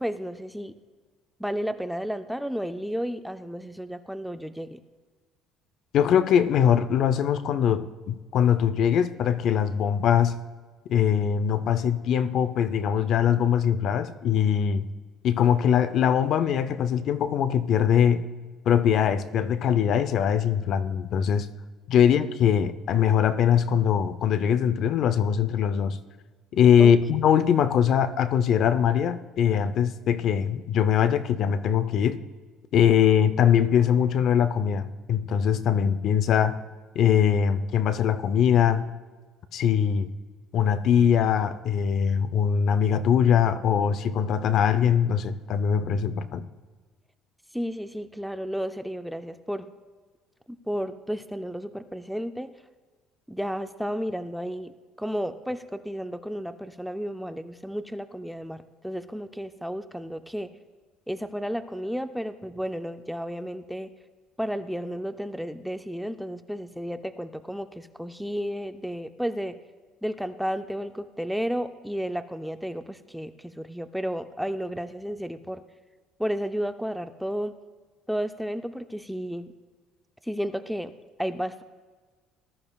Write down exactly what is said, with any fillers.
Pues no sé si vale la pena adelantar o no hay lío y hacemos eso ya cuando yo llegue. Yo creo que mejor lo hacemos cuando, cuando tú llegues para que las bombas eh, no pase tiempo, pues digamos ya las bombas infladas y, y como que la, la bomba a medida que pase el tiempo como que pierde propiedades, pierde calidad y se va desinflando. Entonces yo diría que mejor apenas cuando, cuando llegues de entreno lo hacemos entre los dos. Ok, Eh, una última cosa a considerar, María, eh, antes de que yo me vaya, que ya me tengo que ir, eh, también piensa mucho en lo de la comida. Entonces también piensa eh, quién va a hacer la comida, si una tía, eh, una amiga tuya o si contratan a alguien, no sé, también me parece importante. sí, sí, sí, claro, no, serio, gracias por, por pues tenerlo súper presente. Ya he estado mirando ahí, como pues cotizando con una persona, a mi mamá le gusta mucho la comida de mar, entonces como que estaba buscando que esa fuera la comida, pero pues bueno, no, ya obviamente para el viernes lo tendré decidido, entonces pues ese día te cuento como que escogí de, de, pues de, del cantante o el coctelero y de la comida te digo pues que, que surgió, pero ay no, gracias en serio por, por esa ayuda a cuadrar todo, todo este evento, porque sí, sí siento que hay bastante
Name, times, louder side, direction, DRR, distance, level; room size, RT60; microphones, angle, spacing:
voice 1, 0.0-0.7 1.4-4.8 26.8-26.9 47.5-49.7 50.5-52.5 53.3-60.5 61.1-63.9 64.4-69.6 70.0-75.6 76.2-77.5 78.1-79.5 80.2-80.9 81.2-81.6, equal, ahead, 9 dB, 0.4 m, -32 dB
voice 2, 5.9-10.4 10.9-14.9 15.2-18.2 18.7-21.5 21.9-26.0 26.5-32.2 32.7-36.6 36.9-38.9 39.5-40.1 40.5-46.5, left 8 dB, 55° left, 14 dB, 0.5 m, -22 dB
19.0 x 13.0 x 2.3 m, 1.4 s
cardioid pair, 135°, 0 cm